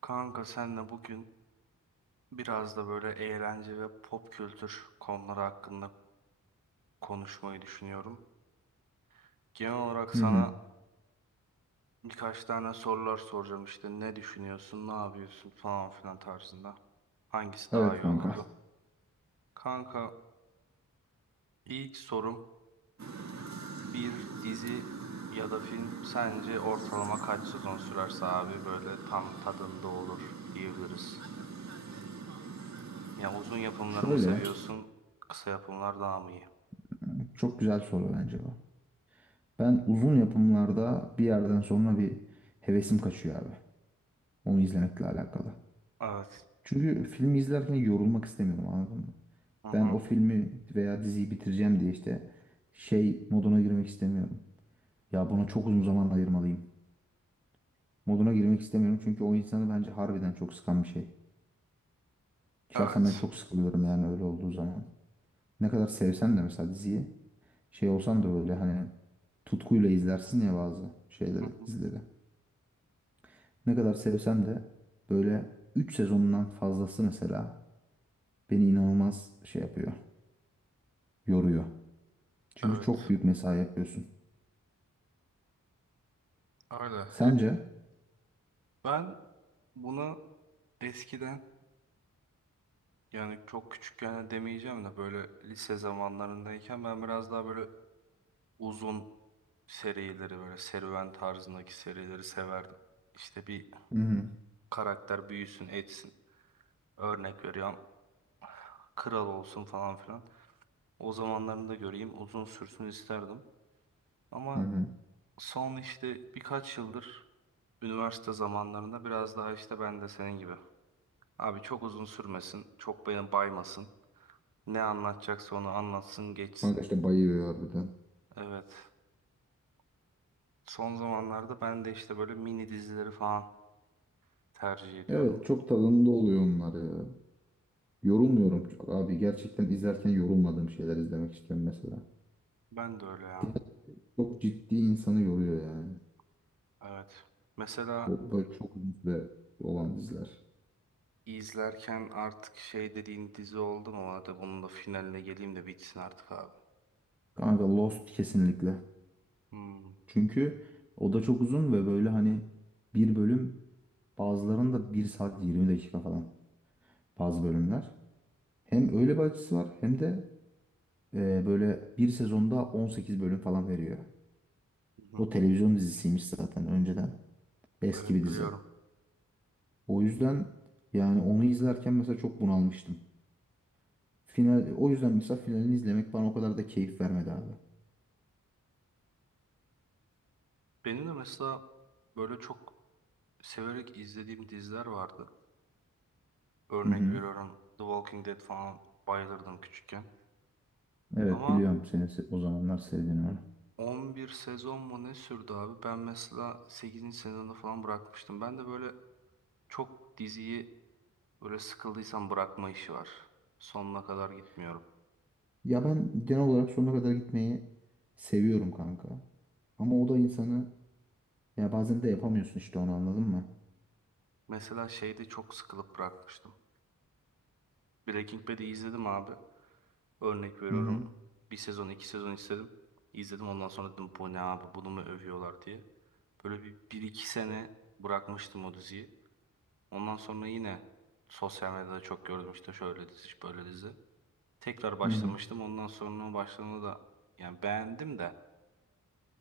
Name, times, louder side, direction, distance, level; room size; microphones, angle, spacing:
voice 1, 0.0-1.2 2.3-5.9 7.0-8.2 9.1-9.3 9.5-10.5 12.0-16.8 17.3-18.4 19.6-20.1 21.7-22.4 23.9-24.8 25.3-31.2 33.2-34.9 35.3-36.5 46.0-46.4 49.6-50.0 62.7-63.2 71.4-71.7 82.6-83.1 86.7-87.3 88.8-89.1 89.8-90.2 90.8-91.4 93.1-97.7 98.6-99.1 99.7-102.7 103.1-103.9 104.7-106.1 107.0-107.8 108.4-110.5 111.0-113.4 114.3-114.6 115.4-117.2 117.8-120.7 121.4-123.9 124.2-124.4 124.7-126.8 128.3-128.9 130.7-133.5 134.5-135.4 142.7-143.5 146.8-147.3 147.6-148.1 151.3-156.5 159.5-159.9 175.0-175.3 177.9-178.6 190.8-191.6 192.2-192.6 193.4-195.3 196.7-198.8 199.1-200.0 201.3-201.6 203.8-208.9 209.7-209.9 210.2-210.7 211.4-213.3 213.6-214.8 224.5-226.5 228.1-229.4 230.2-231.0 231.5-232.7 233.1-235.8 236.4-237.7 238.0-239.1 239.9-240.8 241.3-244.0 244.6-247.0 247.4-248.3, right 7 dB, 75° right, 1.1 m, -38 dB
voice 2, 10.1-10.5 17.7-18.4 33.9-34.4 37.0-38.6 39.6-42.2 42.6-43.6 44.5-45.6 46.7-49.2 49.7-52.3 52.7-54.4 55.1-56.7 58.1-61.1 62.8-64.9 65.6-67.1 67.7-68.9 69.5-72.1 73.3-73.4 73.7-74.7 75.1-77.6 78.5-80.0 81.3-81.8 82.6-84.1 87.1-87.6 103.9-104.4 114.5-114.9 126.6-127.9 135.1-137.2 138.0-142.0 143.4-143.5 144.2-146.0 148.1-149.3 149.6-150.4 157.4-158.8 160.1-160.7 161.0-162.5 162.9-163.6 164.2-166.4 167.2-167.9 168.7-170.3 171.1-174.1 175.2-177.2 177.8-178.5 179.9-180.5 180.9-183.0 184.3-187.6 196.8-197.2 201.1-203.5 215.6-217.6 218.2-219.2 219.8-220.7 221.6-223.5 230.7-231.1 245.0-245.3, right 1 dB, 5° right, 0.9 m, -29 dB
sound 1, 23.0-34.7, right 5 dB, 55° right, 1.6 m, -42 dB
19.5 x 8.1 x 8.9 m
wide cardioid pair, 70°, 33 cm